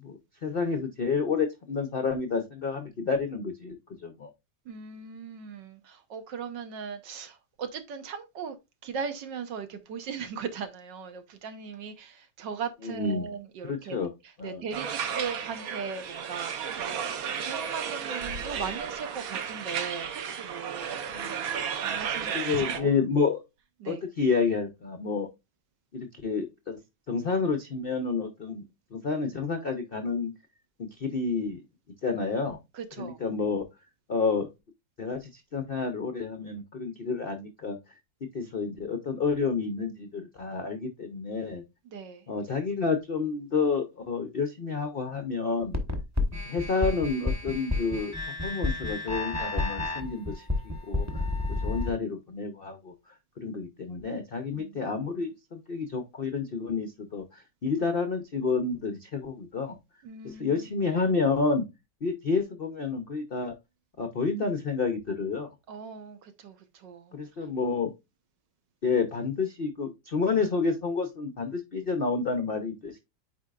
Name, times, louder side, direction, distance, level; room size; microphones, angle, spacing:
voice 1, 0.0-3.8 4.0-4.3 12.8-13.3 13.6-14.1 14.4-14.6 20.9-21.4 22.3-23.4 23.9-25.3 25.9-26.8 27.1-28.6 28.9-30.3 30.8-31.6 32.0-32.6 33.0-33.6 34.1-34.5 35.0-37.9 38.3-41.6 42.3-45.8 46.5-48.1 48.4-51.1 51.6-52.9 53.4-59.8 60.2-61.6 62.0-63.5 64.0-65.5 67.1-67.9 68.8-73.0, left 4 dB, 60° left, 0.6 m, -29 dB
voice 2, 4.6-8.6 8.8-14.0 14.4-17.1 17.4-21.0 21.8-22.9 23.8-24.0 32.7-33.2 41.8-42.3 54.5-54.8 60.0-60.9 65.7-67.2, right 6 dB, 75° right, 1.6 m, -38 dB
sound 1, 14.7-22.8, right 7 dB, 60° right, 1.1 m, -33 dB
sound 2, 45.7-51.9, left 2 dB, 10° right, 0.9 m, -30 dB
8.6 x 4.6 x 2.4 m
omnidirectional pair, 1.9 m